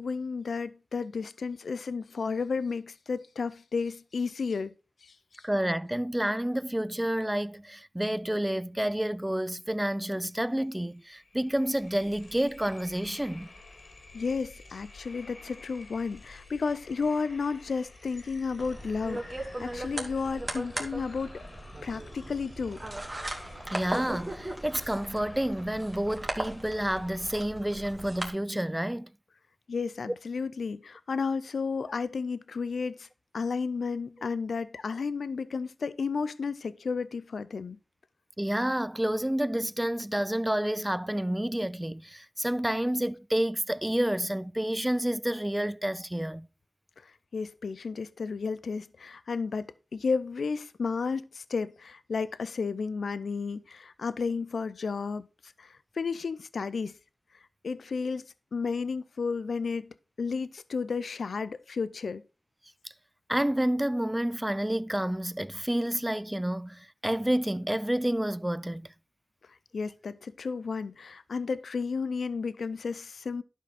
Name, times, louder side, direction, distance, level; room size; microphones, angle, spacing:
voice 1, 0.0-4.7 5.0-5.5 14.1-21.4 21.8-22.8 29.7-33.1 33.3-37.8 47.0-55.3 55.6-57.0 57.6-62.2 69.7-73.4, left 5 dB, 90° left, 0.3 m, -32 dB
voice 2, 5.4-13.5 23.7-29.1 30.1-30.2 38.4-46.5 63.3-68.9, right 1 dB, 15° right, 0.3 m, -29 dB
sound 1, 10.3-10.4 10.6-27.3, left 2 dB, 65° left, 2.5 m, -51 dB
sound 2, 18.6-28.3, right 1 dB, 30° right, 2.3 m, -38 dB
11.5 x 5.0 x 4.0 m
cardioid pair, 45°, 0 cm